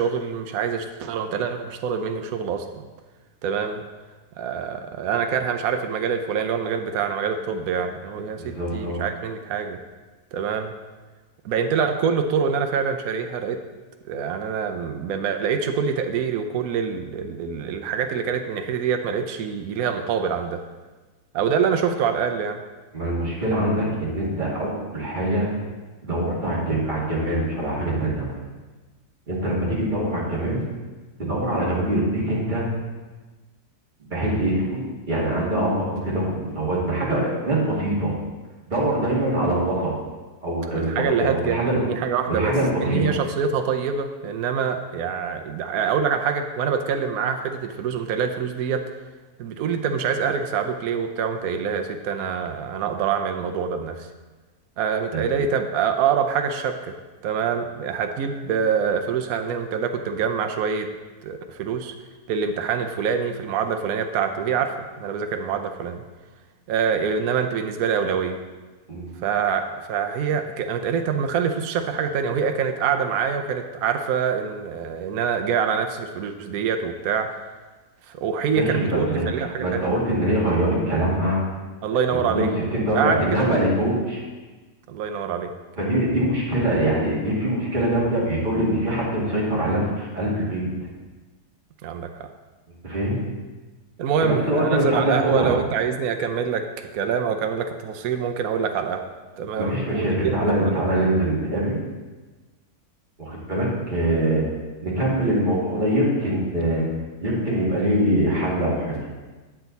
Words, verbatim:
شغل مش عايز اشتغل وبتاع، لا مش طالب منك شغل اصلا. تمام. آه انا كارهه مش عارف المجال الفلاني اللي هو المجال بتاعنا مجال الطب، يعني هو يا ستي مش عارف منك حاجه. تمام. بينت لها بكل الطرق ان انا فعلا شاريها، لقيت يعني انا ما ما لقيتش كل تقديري وكل ال- ال- ال- الحاجات اللي كانت من ناحيتي ديت ما لقيتش ليها مقابل عندها، او ده اللي انا شفته على الاقل يعني. ما المشكلة عندك إن أنت أول حاجة دورت على الجم- على الجمال مش على حاجة تانية. أنت لما تيجي تدور على الجمال تدور على جمال يرضيك أنت، بحيث إيه؟ يعني عندها أعماق كده، هو أنت حاجة ناس بسيطة، دور دايما على البطل أو الحاجة اللي البطل الحاجة هتجنني حاجة واحدة الحاجة بس، إن هي البسيطة. شخصيتها طيبة، إنما يعني أقول لك على حاجة، وأنا بتكلم معاها في حتة الفلوس ومتقلقة الفلوس ديت، بتقول لي أنت مش عايز أهلك يساعدوك ليه وبتاع، وأنت قايل لها يا ست أنا أنا أقدر أعمل الموضوع ده بنفسي. آه، متقايله لي طب اقرب حاجه الشبكه. تمام. هتجيب آه، فلوسها منين؟ قلت لها كنت مجمع شويه آه، فلوس للامتحان الفلاني في المعادله الفلانيه بتاعتي، وهي عارفه إن انا بذاكر المعادله الفلانيه. آه، انما انت بالنسبه لي اولويه. ف... فهي ك- قامت قالت لي طب ما نخلي فلوس الشبكه حاجه تانيه، وهي كانت قاعده معايا وكانت عارفه ان آه، ان انا جاي على نفسي الفلوس ديت وبتاع، وهي كانت ماشي، ما بتقول لي أنت خليها حاجه ما أنت تانيه. قلت إن هي غيرت كلامها الله ينور عليك. مية وستين درجة قعد إنها ما يكلمني. قالتهمش. الله ينور عليك. فدي دي مشكلة، يعني دي في مشكلة جامدة، بيدل إن في حد مسيطر على قلب البيت. عندك حق. أنت فاهم؟ في المهم نفس انا الوقت نازل مش على حاجة القهوه، لو انت عايزني اكمل لك كلام او اكمل لك التفاصيل ممكن اقول لك على القهوه. تمام. مفيش مشاكل، وتجي تعالى نكمل. تعالى ننزل نتقابل، واخد بالك، آه، نكمل الموضوع ده، يمكن آه، يمكن يبقى ليه حل أو حاجة.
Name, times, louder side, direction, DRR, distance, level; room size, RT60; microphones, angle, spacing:
voice 1, 0.0-2.9 3.4-3.8 4.4-9.8 10.3-10.7 11.4-13.6 14.1-20.6 21.3-22.6 40.7-42.5 42.8-48.8 49.4-54.1 54.8-57.0 57.2-60.9 61.2-61.9 62.3-66.0 66.7-68.4 69.2-77.4 78.1-79.9 81.8-82.5 82.9-83.6 84.9-85.5 91.8-92.3 94.0-96.7 96.9-99.0 99.4-100.8, right 6 dB, 70° right, 6 dB, 1.1 m, -25 dB
voice 2, 8.4-9.0 22.9-25.5 26.0-28.3 29.3-30.6 31.2-32.6 34.1-38.1 38.7-39.9 40.4-41.8 42.3-43.1 55.1-55.3 68.9-69.1 78.5-81.4 82.3-84.2 85.8-90.7 92.8-93.2 94.2-95.6 99.6-101.8 103.2-104.4 104.8-106.8 107.2-109.0, right 1 dB, 30° right, -6 dB, 2.4 m, -23 dB
8.7 x 8.0 x 4.0 m, 1.3 s
omnidirectional pair, 1.7 m